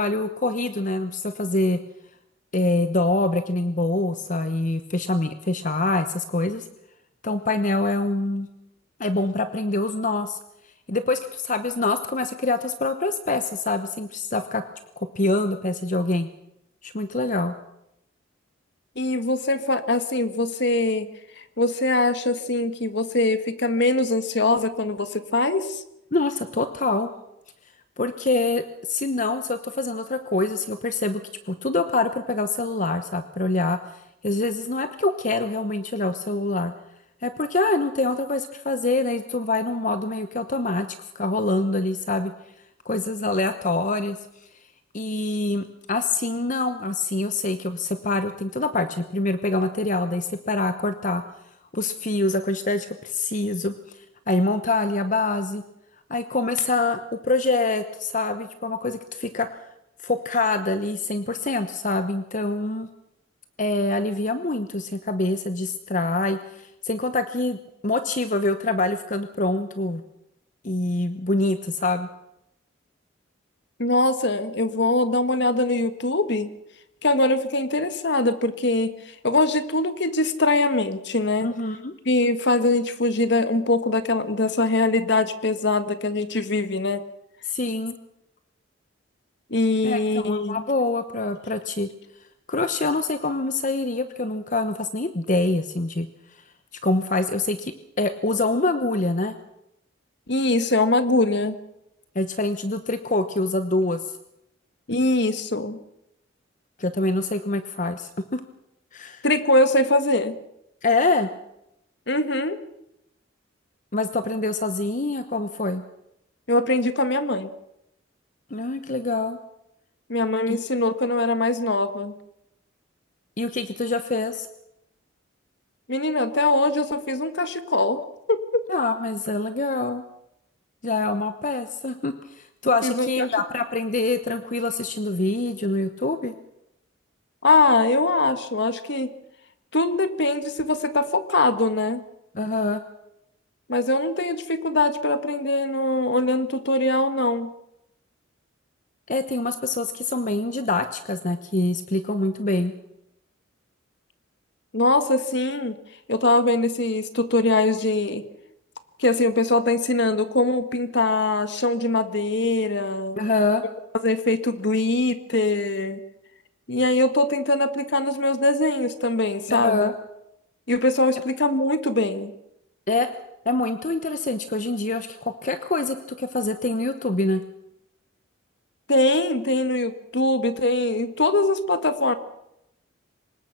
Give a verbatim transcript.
trabalho corrido, né? Não precisa fazer é, dobra, que nem bolsa e fechamento, fechar essas coisas. Então, o painel é um é bom para aprender os nós. E depois que tu sabe os nós, tu começa a criar tuas próprias peças, sabe? Sem precisar ficar, tipo, copiando a peça de alguém. Acho muito legal. E você, fa- assim, você, você acha assim que você fica menos ansiosa quando você faz? Nossa, total. Porque se não, se eu tô fazendo outra coisa, assim, eu percebo que, tipo, tudo eu paro pra pegar o celular, sabe? Pra olhar. E às vezes não é porque eu quero realmente olhar o celular. É porque, ah, não tem outra coisa pra fazer, daí tu vai num modo meio que automático, ficar rolando ali, sabe? Coisas aleatórias. E assim não, assim eu sei que eu separo, tem toda a parte, né? Primeiro pegar o material, daí separar, cortar os fios, a quantidade que eu preciso, aí montar ali a base, aí começar o projeto, sabe? Tipo, é uma coisa que tu fica focada ali cem por cento, sabe? Então, é, alivia muito, assim, a cabeça, distrai, sem contar que motiva ver o trabalho ficando pronto e bonito, sabe? Nossa, eu vou dar uma olhada no YouTube, que agora eu fiquei interessada, porque eu gosto de tudo que distrai a mente, né? Uhum. E faz a gente fugir da- um pouco daquela, dessa realidade pesada que a gente vive, né? Sim. É, então é uma E boa pra, pra ti. Crochê eu não sei como me sairia, porque eu nunca, não faço nem ideia, assim, de, de como faz. Eu sei que é, usa uma agulha, né? e isso é uma agulha. É diferente do tricô, que usa duas. Isso. Que eu também não sei como é que faz. Tricô eu sei fazer. É? Uhum. Mas tu aprendeu sozinha? Como foi? Eu aprendi com a minha mãe. Ah, que legal. Minha mãe me E, ensinou quando eu era mais nova. e o que que tu já fez? Menina, até hoje eu só fiz um cachecol. Ah, mas é legal. Já é uma peça. Tu acha Fiz um que dá pra cachecol. aprender tranquilo assistindo vídeo no YouTube? Ah, eu acho. Acho que tudo depende se você tá focado, né? Aham. Mas eu não tenho dificuldade para aprender no, olhando tutorial, não. É, tem umas pessoas que são bem didáticas, né? Que explicam muito bem. Nossa, sim. Eu tava vendo esses tutoriais de que assim o pessoal tá ensinando como pintar chão de madeira, Aham. fazer efeito glitter. E aí eu tô tentando aplicar nos meus desenhos também, sabe? Aham. E o pessoal explica muito bem. É, é muito interessante que hoje em dia eu acho que qualquer coisa que tu quer fazer tem no YouTube, né? Tem, tem no YouTube, tem em todas as plataformas.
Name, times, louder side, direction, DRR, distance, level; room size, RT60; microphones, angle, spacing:
voice 1, 0.0-1.8 2.5-6.6 7.2-8.5 9.0-10.4 10.9-14.6 15.0-16.3 16.8-17.5 26.1-27.1 28.0-28.6 28.9-31.2 31.5-33.8 34.2-36.7 37.2-40.9 41.1-42.3 42.8-44.2 44.9-51.2 51.7-53.7 54.3-55.6 56.1-59.5 60.0-62.9 63.6-67.6 67.8-70.0 70.6-72.1 81.4-81.9 87.5-87.9 89.8-91.9 92.5-96.1 96.8-99.3 102.1-104.0 106.8-108.4 108.9-109.2 110.8-111.3 113.9-115.8 118.5-119.4 120.5-120.6 123.4-124.5 128.7-130.0 130.8-136.3 142.3-142.8 149.1-152.7 163.2-163.6 169.5-169.9 172.9-173.1 173.5-177.4, left 2 dB, 40° left, 10 dB, 1.0 m, -25 dB
voice 2, 19.0-21.1 21.4-25.8 73.8-76.5 77.0-78.9 79.2-81.5 82.0-87.0 89.5-90.6 100.3-101.5 104.9-105.8 109.2-110.4 112.1-112.6 116.5-117.5 120.1-122.1 125.9-128.7 132.8-133.3 137.4-139.1 139.7-142.0 143.7-147.5 154.7-155.8 156.1-158.2 159.0-163.2 164.0-166.0 166.7-169.9 170.7-172.3 178.9-182.1, left 2 dB, 60° left, 11 dB, 1.6 m, -22 dB
24.5 x 20.5 x 6.0 m, 0.82 s
head